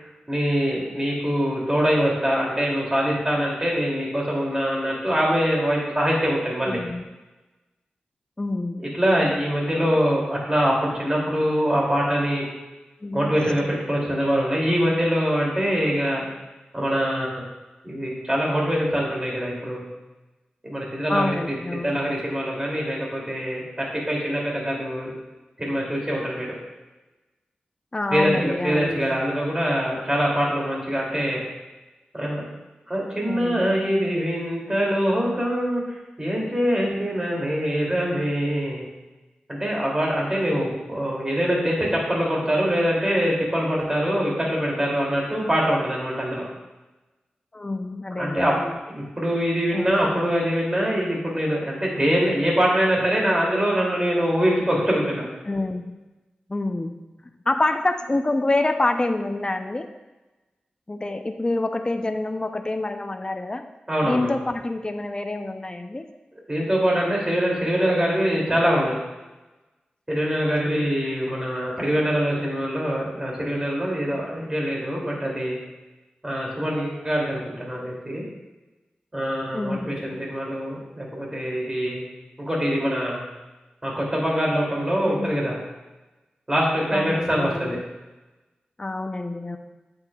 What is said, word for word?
నీ నీకు తోడై వస్తా అంటే నువ్వు సాధిస్తానంటే నేను నీకోసం ఉన్నా అన్నట్టు ఆమె వైపు సాహిత్యం ఉంటది మళ్ళీ. హ్మ్. ఇట్లా ఈ మధ్యలో అట్లా అప్పుడు చిన్నప్పుడు ఆ పాటని మోటివేషన్‌గా పెట్టుకున్న సందర్భాలున్నాయి. ఈ మధ్యలో అంటే ఇగ మన ఇది చాలా మోటివేషన్ సాంగ్స్ ఉన్నాయి గదా! ఇప్పుడు మన 'చిత్రలహరి' సి అవునండి. అవును. 'చిత్రలహరి' సినిమాలో గాని, లేకపోతే ముప్పై ఐదు చిన్న కథ కాదు సినిమా చూసే ఉంటారు మీరు. ఆ! ప్రియదర్శి గా అవునండి. అవును. ప్రియదర్శి గారు అందులో గూడా చాలా పాటలు మంచిగా అంటే ఆహ్, ఆ చిన్న హ్మ్. ఇది వింత లోకం ఏం చేసిన నేరమే అంటే ఆ పాట అంటే మేము ఆహ్, ఏదైనా చేస్తే చప్పట్లు కొడతారు. లేదంటే తిప్పలు పడతారు, ఇక్కట్లు పెడతారు అన్నట్టు పాట ఉంటదనమాట అందులో. హ్మ్. అంటే అప్ అదేలెండి. ఇప్పుడు ఇది విన్నా, హ్మ్. అప్పుడు అది విన్నా, ఇది ఇప్పుడు నేను అంటే దేన్ని ఏ పాటనైనా సరే నా అందులో నన్ను నేను ఊహించుకోగలుగుతున్నా. హ్మ్. హ్మ్. ఆ పాట కాక ఇంకొక వేరే పాటేమైనా ఉందా అండి? అంటే ఇప్పుడు ఒకటే జననం, ఒకటే మరణం అన్నారు గదా! అవునవును. దీంతో పాటు ఇంకేమైనా వేరేమైనా ఉన్నాయండి? దీంతో పాటంటే సిరివెన్నెల సిరివెన్నెల గారివి చాలా ఉన్నాయి. సిరివెన్నెల గారివి మన 'సిరివెన్నెలలో' సినిమాలో ఆహ్, 'సిరివెన్నెలలో' ఏదో ఐడియా లేదు. బట్ అది ఆహ్, సుమన్ గారిదనుకుంటా నాకు తెలిసి. ఆహ్, హ్మ్. మోటివేషన్ సినిమాలో లేకపోతే ఇది ఇంకోటి ఇది మన ఆహ్, 'కొత్త బంగారు లోకంలో' ఉంటది గదా! లాస్ట్ క్లైమాక్స్ అవునండి. సాంగ్ అవును. వస్తది. ఆ! అవునండి. అవును.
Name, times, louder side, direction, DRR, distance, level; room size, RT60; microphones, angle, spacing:
voice 1, 0.0-6.8 8.8-12.4 13.1-16.2 16.7-17.5 17.8-19.8 20.6-21.5 21.8-25.1 25.6-26.6 28.1-31.4 32.1-32.4 32.9-38.9 39.5-46.5 48.2-48.5 48.9-55.2 63.9-64.3 66.5-68.9 70.1-75.6 76.2-78.2 79.1-82.0 82.4-83.2 83.8-85.5 86.5-87.8, equal, 25° right, -3 dB, 2.7 m, -24 dB
voice 2, 6.7-7.1 8.4-8.9 9.7-9.9 13.0-13.3 21.1-22.0 27.9-29.1 33.3-33.6 47.5-48.8 49.7-50.1 55.4-56.0 56.5-57.0 57.5-59.9 60.9-63.6 64.0-66.1 70.6-70.9 79.5-80.0 85.1-85.4 86.9-87.8 88.8-89.6, left 2 dB, 30° left, 6 dB, 0.6 m, -27 dB
8.4 x 7.9 x 2.3 m, 1.1 s
cardioid pair, 60°, 3 cm